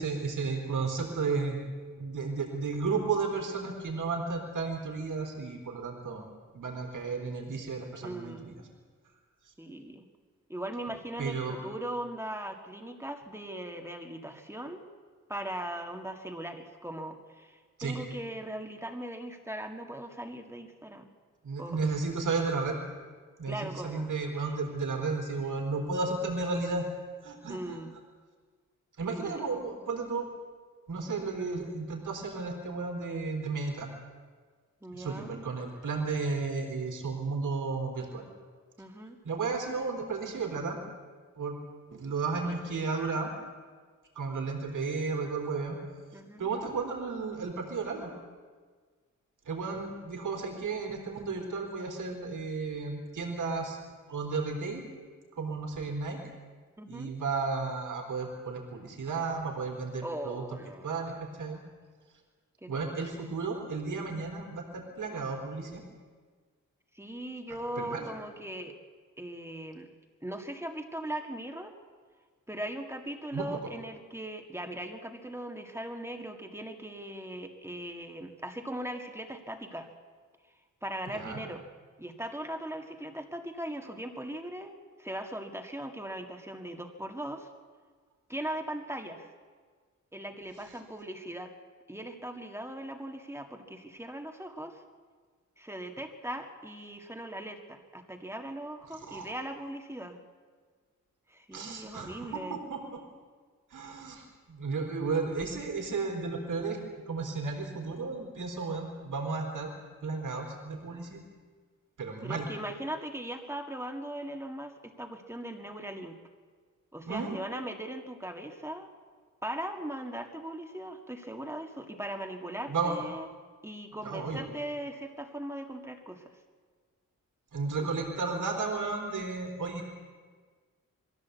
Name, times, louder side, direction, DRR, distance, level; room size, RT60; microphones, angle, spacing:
voice 1, 0.0-1.6 2.0-6.3 6.5-8.5 11.2-11.6 17.8-18.0 21.4-22.8 23.4-26.9 27.2-27.8 29.0-30.3 30.9-33.9 34.9-38.2 39.2-40.8 41.4-41.6 41.9-43.3 44.1-45.8 46.4-48.1 49.5-53.8 54.1-54.9 55.3-56.2 56.9-60.4 60.8-61.6 62.7-65.8 67.5-68.0 73.3-73.5 81.1-81.4 98.9-99.3 101.5-102.8 103.7-106.8 107.1-109.7 110.0-111.2 112.0-112.5 117.0-117.4 122.7-123.0 124.0-124.4 127.5-129.8, right 4 dB, 75° right, 1 dB, 4.2 m, -33 dB
voice 2, 8.0-8.4 9.6-10.1 10.5-14.8 15.3-21.1 21.6-21.8 23.5-24.1 27.5-27.9 29.1-29.6 34.8-35.4 38.8-39.2 42.4-42.5 46.1-46.5 49.7-49.8 56.8-57.1 60.0-60.9 62.6-62.8 66.9-68.8 69.2-69.9 70.2-71.7 72.5-79.9 80.8-81.6 82.0-84.7 85.0-87.5 88.3-89.3 90.1-91.5 91.9-94.8 95.6-100.2 101.3-102.6 112.2-116.2 116.9-118.9 119.4-123.3 123.6-126.3 127.8-128.0, right 1 dB, 10° right, 4 dB, 1.9 m, -39 dB
22.5 x 15.5 x 8.3 m, 1.5 s
wide cardioid pair, 125°, 31 cm